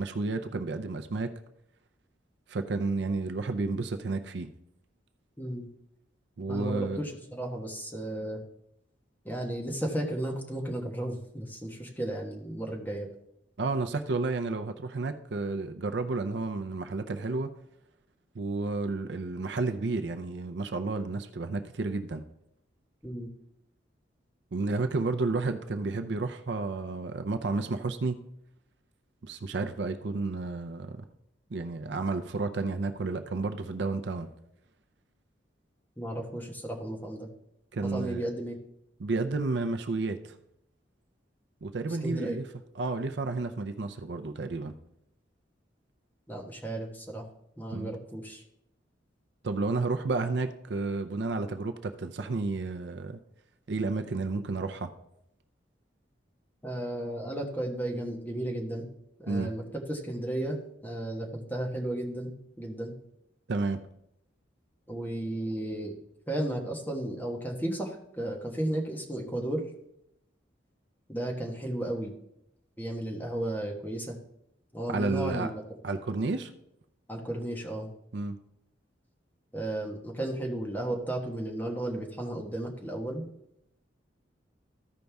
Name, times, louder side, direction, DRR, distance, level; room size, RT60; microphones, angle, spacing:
voice 1, 0.0-1.3 2.5-4.5 6.4-7.0 13.6-17.5 18.3-22.3 24.5-28.2 29.2-31.1 31.5-34.3 37.7-38.2 39.0-40.3 41.6-42.4 42.8-44.7 47.7-47.9 49.4-53.2 53.7-54.9 59.3-59.5 63.5-63.8 74.9-75.5 75.8-76.5 78.1-78.4, right 3 dB, 65° right, 7 dB, 0.5 m, -31 dB
voice 2, 5.4-5.7 6.5-8.4 9.2-13.1 23.0-23.3 36.0-37.3 37.8-38.6 42.0-42.4 46.3-47.3 47.6-48.4 56.6-58.9 59.2-62.9 64.9-66.0 66.3-69.6 71.1-72.1 72.8-74.1 74.7-75.5 77.1-77.9 79.5-83.2, right 1 dB, 10° left, 0 dB, 1.3 m, -34 dB
14.0 x 5.3 x 3.5 m, 0.79 s
head